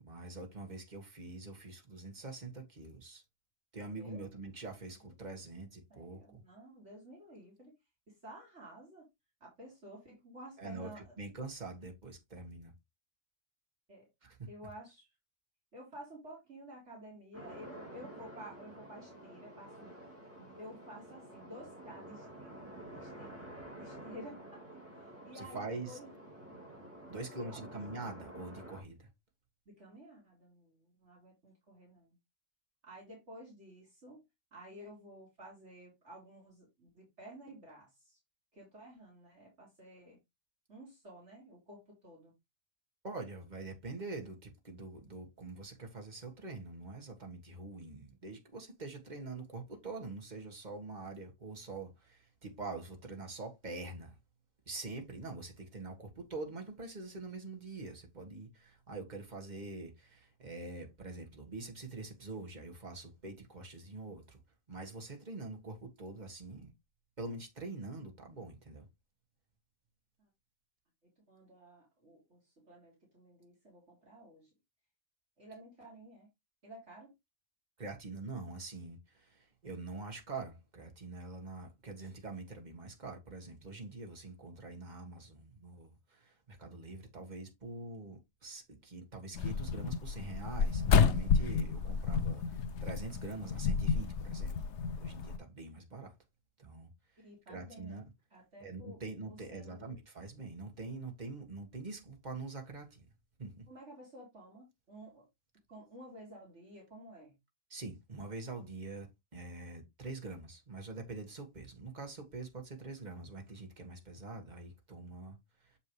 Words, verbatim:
Mas a última vez que eu fiz, eu fiz com duzentos e sessenta quilos. Tem um amigo meu Meu também que já fez com trezentos e É, pouco. não, Deus me livre. Isso arrasa. A pessoa fica com as É, não, eu fico pernas. bem cansado depois que termina. É, eu acho. Eu faço um pouquinho da academia, eu, eu vou para eu vou para esteira, faço, eu faço assim, dois K de esteira, de esteira, de esteira. E Você aí faz depois, dois quilômetros de é, caminhada ou de corrida? de caminhada, menino, não aguento muito correr, não. Aí depois disso, aí eu vou fazer alguns de perna e braço, que eu tô errando, né? É para ser um só, né? O corpo todo. Olha, vai depender do tipo que do, do como você quer fazer seu treino. Não é exatamente ruim, desde que você esteja treinando o corpo todo, não seja só uma área ou só tipo, ah, eu vou treinar só perna. Sempre, não, você tem que treinar o corpo todo, mas não precisa ser no mesmo dia. Você pode ir, ah, eu quero fazer, eh, por exemplo, bíceps e tríceps hoje, aí eu faço peito e costas em outro. Mas você treinando o corpo todo, assim, pelo menos treinando, tá bom, entendeu? Aí tu manda o, o suplemento que tu me disse, eu vou comprar hoje. Ele é muito carinho, é? Ele é caro? Creatina não, assim, eu não acho caro. Creatina, ela na, quer dizer, antigamente era bem mais caro. Por exemplo, hoje em dia você encontra aí na Amazon, no Mercado Livre, talvez por que talvez quinhentos gramas por cem reais. Antigamente eu comprava trezentos gramas a cento e vinte, por exemplo. Hoje em dia tá bem mais barato. Então, E faz bem, né? creatina Até é, não tem, não tem, funciona. exatamente, faz bem. Não tem, não tem, não tem desculpa para não usar creatina. Como é que a pessoa toma? Um, com- uma vez ao dia, como é? Sim, uma vez ao dia, é, três gramas, mas vai depender do seu peso. No caso, seu peso pode ser três gramas, mas tem gente que é mais pesada, aí toma.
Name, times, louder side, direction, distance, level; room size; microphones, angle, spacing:
voice 1, 0.0-3.2 3.7-6.4 10.6-12.7 14.2-14.5 23.4-23.5 25.3-26.0 27.1-29.1 43.0-54.2 54.7-64.4 64.7-66.7 67.2-68.9 77.8-94.5 95.0-96.1 96.6-96.9 97.2-98.0 98.6-103.1 103.4-103.6 107.7-115.8, right 3 dB, 35° right, 1.7 m, -45 dB
voice 2, 3.8-4.3 5.9-7.7 8.1-9.1 9.4-11.1 13.9-14.1 14.5-15.1 15.7-19.9 20.4-23.4 23.7-24.6 25.3-26.1 27.1-27.7 29.7-32.2 32.8-34.2 34.5-38.2 38.5-40.2 40.7-42.3 70.2-70.3 71.3-74.5 75.4-76.3 76.6-77.1 97.2-98.0 98.3-99.0 99.3-100.0 103.7-105.3 105.7-107.3, equal, 65° right, 3.0 m, -52 dB
sound 1, 17.3-28.8, right 1 dB, 10° right, 3.8 m, -50 dB
sound 2, 89.3-95.4, left 6 dB, 70° left, 1.0 m, -30 dB
6.9 x 5.8 x 3.2 m
omnidirectional pair, 1.3 m